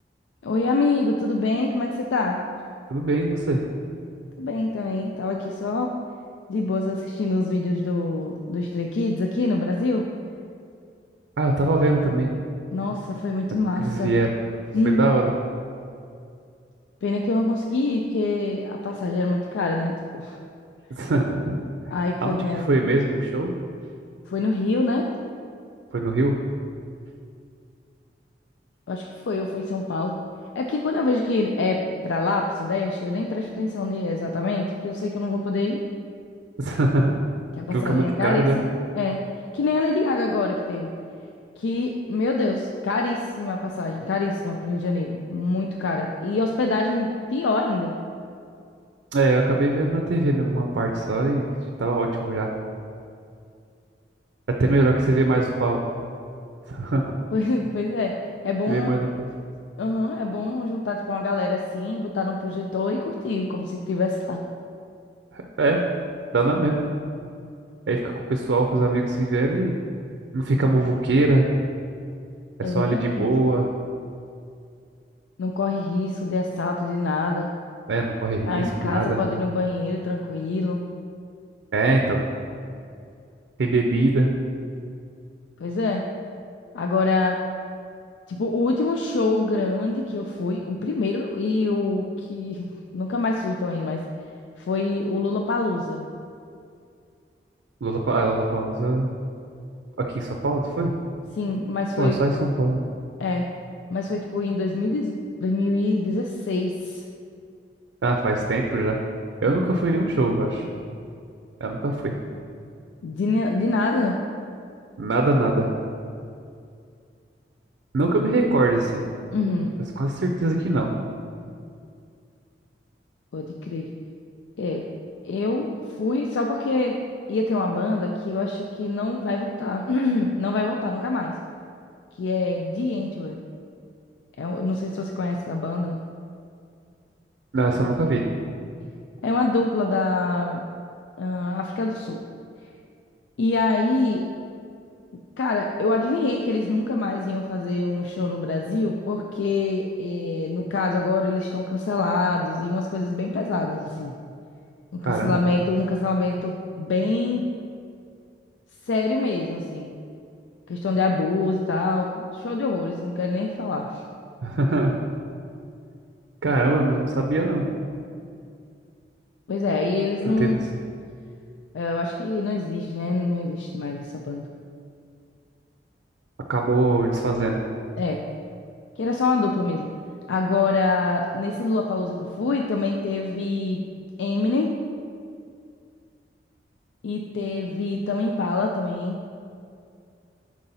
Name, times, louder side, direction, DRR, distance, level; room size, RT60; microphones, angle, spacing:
voice 1, 0.4-2.4 4.4-5.9 6.5-10.0 12.7-14.1 14.7-15.2 17.0-20.4 21.9-22.7 24.3-25.1 28.9-30.2 30.5-35.8 37.6-39.2 39.5-40.9 41.6-47.9 57.3-58.2 58.4-58.9 59.8-64.4 72.6-73.3 75.4-77.5 78.5-80.9 85.6-86.0 86.7-87.4 88.3-94.0 94.6-96.1 101.4-102.5 103.2-103.5 103.9-107.0 113.0-114.2 119.3-119.7 123.3-123.9 124.6-124.8 125.2-125.7 126.0-127.0 127.3-131.3 132.2-133.4 134.4-136.0 139.2-140.6 141.2-142.2 143.4-144.2 145.4-154.1 154.9-157.5 158.9-159.9 160.7-164.0 169.5-170.7 171.7-174.5 178.0-178.2 179.0-179.9 180.3-183.8 184.2-184.7 187.0-189.2, left 3 dB, 90° left, 2 dB, 0.4 m, -25 dB
voice 2, 2.9-3.7 11.4-12.3 13.8-14.3 14.9-15.3 20.9-21.6 22.2-23.5 25.9-26.4 36.6-37.2 37.7-38.6 49.1-52.5 54.5-55.8 56.7-57.1 58.7-59.1 65.3-65.8 66.3-66.8 67.9-69.7 70.3-71.5 72.6-73.7 77.9-79.2 81.7-82.2 83.6-84.3 97.8-99.1 100.0-100.9 102.0-102.8 108.0-109.0 109.4-110.7 111.6-112.2 115.0-115.7 117.9-119.0 120.0-120.9 137.5-138.3 155.0-155.4 164.4-165.0 166.4-167.7 170.3-170.6 176.5-177.6, right 2 dB, 80° right, 2 dB, 0.5 m, -22 dB
5.5 x 4.8 x 3.9 m, 2.4 s
head